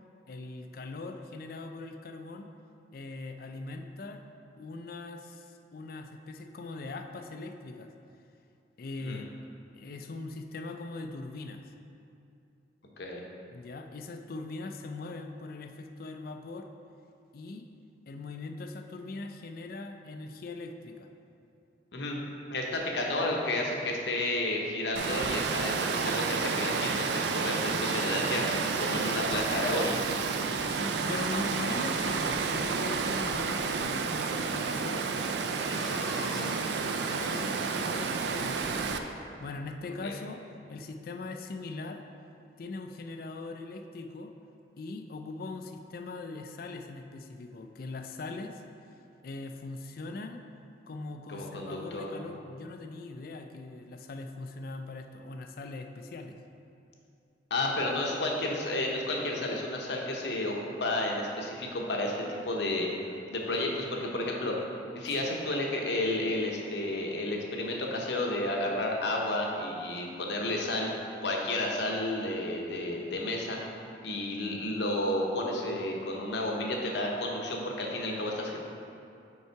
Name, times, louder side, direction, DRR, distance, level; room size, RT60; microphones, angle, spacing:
voice 1, 0.3-2.5 2.9-4.2 4.6-7.9 8.8-9.3 9.7-11.6 13.5-16.7 17.3-17.7 18.1-21.1 30.7-35.1 35.5-38.9 39.4-40.4 40.7-42.0 42.6-44.3 44.8-48.6 49.2-50.4 50.9-56.4 65.2-65.3, left 3 dB, 55° left, 5 dB, 0.4 m, -41 dB
voice 2, 22.5-30.1 40.0-40.1 51.3-52.1 57.5-64.6 64.9-70.9 71.2-73.6 74.0-78.6, left 1 dB, 70° left, 0 dB, 0.9 m, -31 dB
Water, 25.0-39.0, right 5 dB, 65° right, 0.4 m, -30 dB
Bicycle, 27.7-38.4, left 1 dB, ahead, 1.0 m, -50 dB
5.5 x 4.8 x 4.5 m, 2.5 s
head